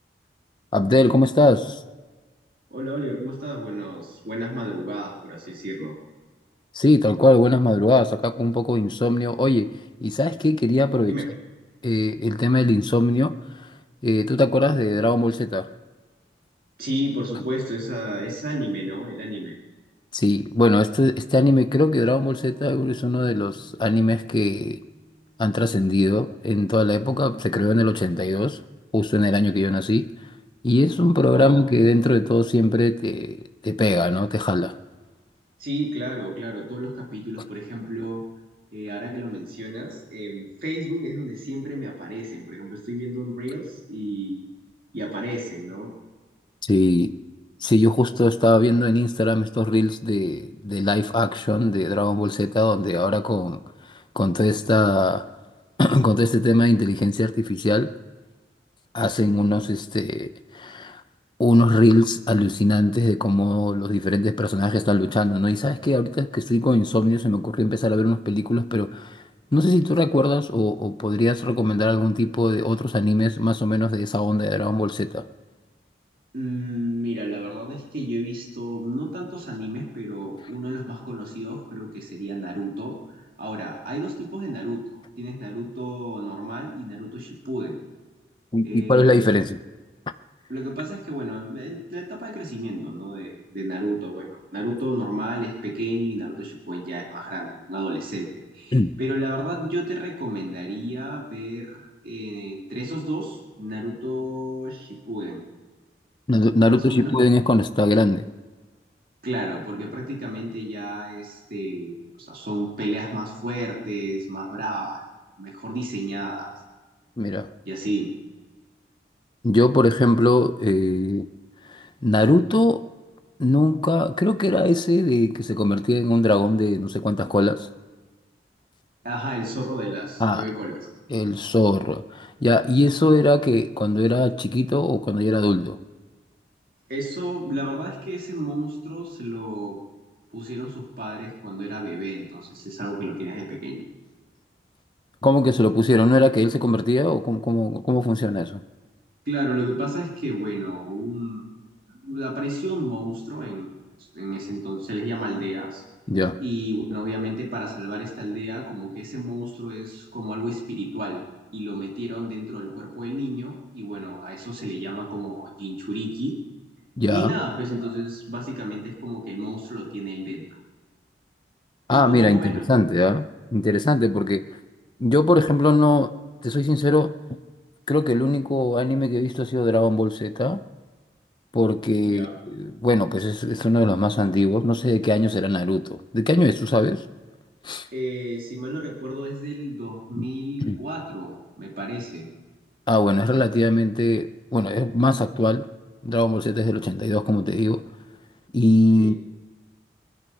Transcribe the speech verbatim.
Abdel, ¿cómo estás? Hola Oliver, ¿cómo estás? Buenos, buenas madrugadas, por así decirlo. Sí, tal cual, buenas madrugadas, acá con un poco de insomnio. Oye, ¿y sabes qué? Quería aprovechar Dime. eh, el tema del insomnio. Eh, ¿tú te acuerdas de Dragon Ball Z? Sí, por supuesto, esa, ese anime, ¿no? El anime. Sí, bueno, este, este anime, creo que Dragon Ball Z es uno de los animes que han trascendido en toda la época. Se creó en el ochenta y dos, justo en el año que yo nací. Y es un programa que dentro de todo siempre te, te pega, ¿no? Te jala. Sí, claro, claro. Todos los capítulos, por ejemplo, eh, ahora que lo mencionas, en Facebook es donde siempre me aparecen. Por ejemplo, estoy viendo un Reels y, y aparecen, ¿no? Sí, sí, yo justo estaba viendo en Instagram estos reels de, de live action de Dragon Ball Z, donde ahora con, con toda esta, con todo este tema de inteligencia artificial hacen unos, este, unos reels alucinantes de cómo los diferentes personajes están luchando, ¿no? Y sabes que ahorita que estoy con insomnio se me ocurrió empezar a ver unas películas, pero no sé si tú recuerdas o, o podrías recomendar algún tipo de otros animes más o menos de esa onda de Dragon Ball Z. Mm, Mira, la verdad es que yo he visto no tantos animes, pero uno de los más conocidos creo que sería Naruto. Ahora, hay dos tipos de Naruto. Tienes Naruto normal y Naruto Shippuden. ¿Y y cuál es la Eh, diferencia? Lo que pasa es que, bueno, es la etapa de crecimiento, ¿no? De, de Naruto, bueno, Naruto normal es pequeño y Naruto Shippuden ya es más grande, un adolescente. Pero la verdad yo te recomendaría ver eh, entre esos dos, Naruto Shippuden. Naru- Más Naruto o menos, Shippuden es cuando está grande. claro, porque prácticamente ya este, o sea, son peleas más fuertes, más bravas, mejor diseñadas Mira, y así. yo por ejemplo, eh, Naruto nunca, creo que era ese de que se convertía en un dragón de no sé cuántas colas. Ajá, el zorro de las nueve Ah, colas. el zorro. Ya, y eso era que cuando era chiquito o cuando ya era adulto. Eso, la verdad es que ese monstruo se lo pusieron sus padres cuando era bebé, entonces es algo que lo tienes de pequeño. ¿Cómo que se lo pusieron? ¿No era que él se convertía o cómo, cómo, cómo funciona eso? Claro, lo que pasa es que, bueno, un, apareció un monstruo en, en ese entonces, se les llama aldeas, Ya, y bueno, obviamente para salvar esta aldea, como que ese monstruo es como algo espiritual, y lo metieron dentro del cuerpo del niño, y bueno, a eso se le llama como Jinchuriki, y ya. nada, pues entonces básicamente es como que el monstruo lo tiene él dentro. Ah, Y mira, bueno, interesante, ¿ah? Interesante, porque yo, por ejemplo, no, te soy sincero, creo que el único anime que he visto ha sido Dragon Ball Z, porque, ya. bueno, pues es, es uno de los más antiguos, no sé de qué año será Naruto. ¿De qué año es, tú sabes? Eh, si mal no recuerdo es del dos mil cuatro, me parece. Ah, bueno, es relativamente, bueno, es más actual, Dragon Ball Z es del ochenta y dos, como te digo, Ok. y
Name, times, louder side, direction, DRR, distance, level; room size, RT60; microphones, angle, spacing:
voice 1, 0.7-1.8 6.7-9.7 10.0-11.1 11.8-13.4 14.0-15.7 20.1-24.8 25.4-28.6 28.9-30.1 30.6-33.4 33.6-34.7 46.7-47.1 47.6-53.6 54.2-55.2 55.8-57.9 58.9-61.0 61.4-69.2 69.5-75.2 88.5-89.6 98.7-98.9 106.3-108.3 117.2-117.5 119.4-121.3 121.7-122.8 123.4-127.7 130.2-130.4 131.1-135.8 145.2-148.6 156.1-156.4 167.0-167.4 171.9-174.4 175.0-176.1 176.4-177.2 177.9-180.6 181.5-187.0 187.6-187.9 190.2-190.3 190.6-190.8 192.9-195.7 196.0-197.8 198.5-199.1, left 1 dB, 25° left, 12 dB, 0.5 m, -20 dB
voice 2, 2.7-5.9 11.1-11.3 16.8-19.5 31.3-31.6 35.6-38.2 38.7-44.4 44.9-45.9 76.3-83.0 83.4-84.9 85.2-87.8 88.6-89.4 90.5-105.4 106.6-107.1 109.2-115.0 115.4-116.5 117.6-118.1 129.0-130.8 136.9-139.8 140.3-143.8 149.3-151.5 151.9-153.7 154.0-155.8 156.4-161.2 161.5-166.4 167.1-170.4 171.9-172.6 182.0-182.4 187.9-192.3 199.0-199.1, right 1 dB, 55° right, -2 dB, 2.1 m, -31 dB
sound 1, 21.8-26.1, equal, 5° left, 1.9 m, -46 dB
21.0 x 12.5 x 5.4 m, 1.3 s
head